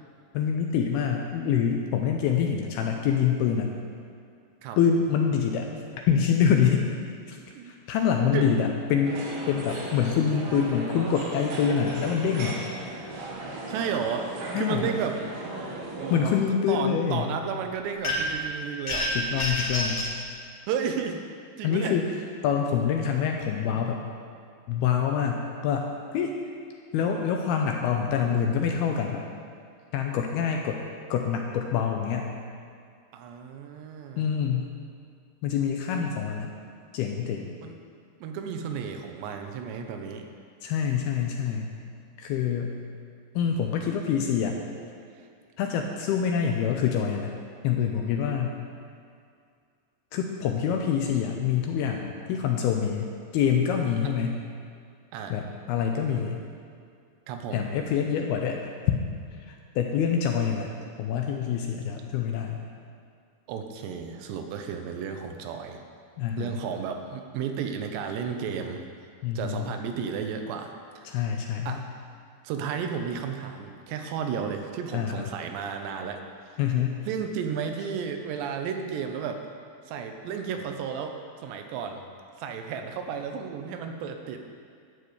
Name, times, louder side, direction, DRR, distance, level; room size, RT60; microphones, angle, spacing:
voice 1, 0.3-3.7 4.8-5.7 6.1-6.8 7.3-7.4 7.7-12.7 14.5-14.9 16.1-17.3 19.2-20.1 21.6-22.0 22.4-24.0 24.7-25.9 26.1-26.4 26.9-29.2 29.9-30.8 31.1-32.4 34.2-34.6 35.4-36.5 36.9-37.5 40.6-41.7 42.2-42.8 43.4-44.6 45.6-47.3 47.6-48.6 50.1-54.4 55.3-56.4 57.5-58.6 59.8-60.7 61.0-62.6 66.2-66.6 69.2-69.7 71.0-71.8 74.9-75.3 76.6-76.9, left 7 dB, 80° left, 2 dB, 2.4 m, -26 dB
voice 2, 7.4-7.7 8.3-8.5 13.7-15.2 16.3-16.4 16.7-19.1 20.7-21.2 21.6-22.0 33.1-34.2 35.9-36.5 37.6-37.8 38.2-40.3 55.1-55.4 57.3-57.7 63.5-65.8 66.4-68.8 69.4-71.1 71.7-71.9 72.4-76.2 76.5-76.6 77.1-79.5 79.9-82.0 82.4-84.5, right 7 dB, 85° right, 5 dB, 3.0 m, -33 dB
sound 1, 9.0-16.4, right 2 dB, 70° right, 3.2 m, -36 dB
sound 2, 18.0-18.4 18.9-20.1, left 1 dB, 50° left, 1.6 m, -28 dB
11.0 x 5.1 x 8.0 m, 2.3 s
omnidirectional pair, 5.0 m